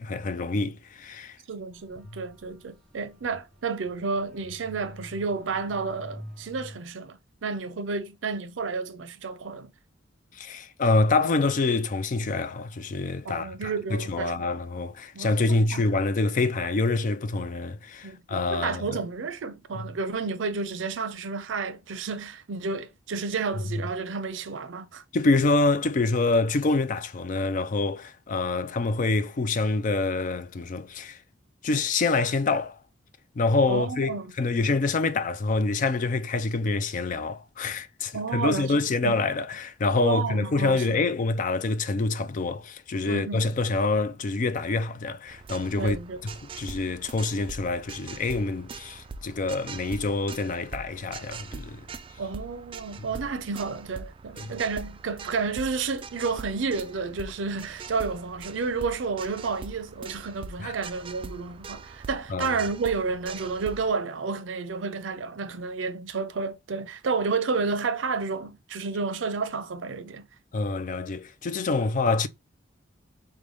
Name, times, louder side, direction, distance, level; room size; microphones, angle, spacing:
voice 1, 0.0-1.4 10.4-19.0 19.8-19.9 25.1-31.2 31.6-32.8 33.4-46.0 46.2-51.8 53.0-53.1 54.4-54.5 60.6-60.7 62.3-62.6 70.5-72.3, left 3 dB, 45° left, 0.4 m, -26 dB
voice 2, 1.5-9.7 13.2-14.5 15.1-15.8 18.0-25.0 33.7-34.3 38.1-39.2 40.0-41.0 43.0-43.4 45.7-46.2 52.2-70.3, right 4 dB, 75° right, 0.5 m, -31 dB
sound 1, 1.7-6.8, equal, 5° left, 0.7 m, -47 dB
sound 2, 45.3-63.9, right 4 dB, 30° right, 0.3 m, -42 dB
5.2 x 2.2 x 3.1 m
head